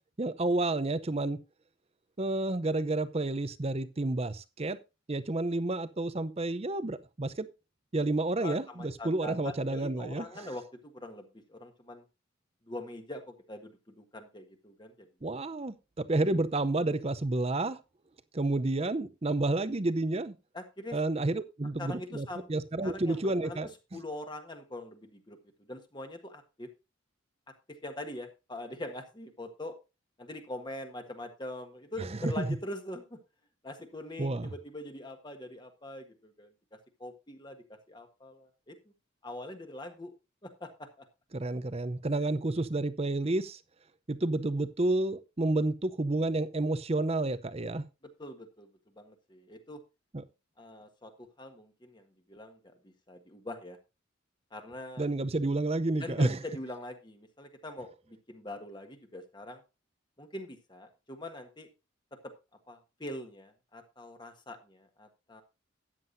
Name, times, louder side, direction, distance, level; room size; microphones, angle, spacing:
voice 1, 0.2-1.4 2.2-4.8 5.1-7.5 7.9-10.5 15.2-17.8 18.3-20.3 20.9-23.7 32.0-32.5 34.2-34.5 41.3-43.6 44.1-47.8 50.1-50.2 55.0-56.4, right 2 dB, 30° right, 0.6 m, -30 dB
voice 2, 8.4-12.0 12.7-15.1 20.5-21.0 21.8-22.5 22.8-23.6 23.9-25.4 25.7-26.7 27.8-29.7 30.2-33.2 33.6-36.5 37.0-38.7 39.2-40.1 40.4-40.7 41.0-41.1 42.1-42.2 48.2-48.7 49.0-49.8 50.6-52.7 53.1-53.8 54.5-55.0 56.0-59.6 60.2-61.7 62.7-65.4, left 1 dB, 20° left, 1.4 m, -43 dB
13.5 x 9.5 x 2.7 m
head